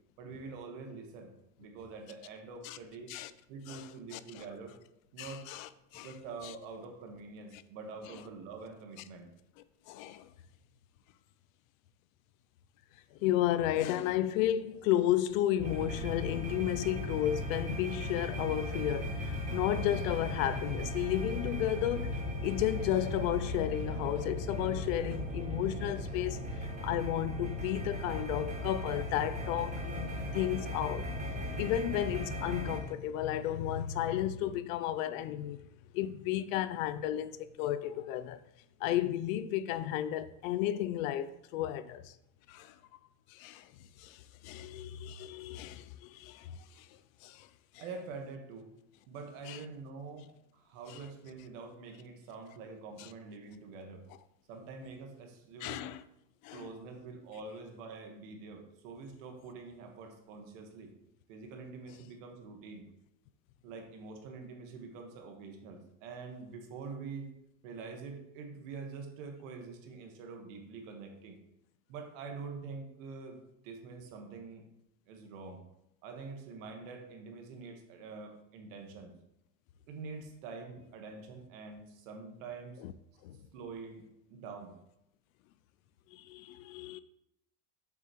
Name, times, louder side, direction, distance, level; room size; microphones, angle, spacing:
voice 1, 0.2-1.3 1.6-3.1 3.5-4.7 5.1-5.5 5.9-9.3 47.8-48.7 49.1-54.0 54.5-55.9 56.5-60.9 61.3-62.9 63.6-67.3 67.6-71.4 71.9-74.6 75.1-75.6 76.0-79.1 79.9-82.8 83.5-84.0 84.3-84.8, right 4 dB, 60° right, 1.4 m, -45 dB
voice 2, 3.7-4.4 5.2-6.1 9.9-10.3 13.2-26.4 26.8-31.1 31.6-35.6 35.9-38.4 38.8-42.1 42.5-43.0 43.3-43.7 44.0-46.9 47.2-47.5 47.7-47.8 49.5-49.6 55.6-56.0 56.4-56.7 83.2-83.4 86.1-87.0, left 12 dB, 65° left, 0.5 m, -33 dB
sound 1, 15.6-32.8, left 1 dB, 15° right, 1.0 m, -37 dB
7.9 x 6.0 x 3.0 m
cardioid pair, 180°, 44 cm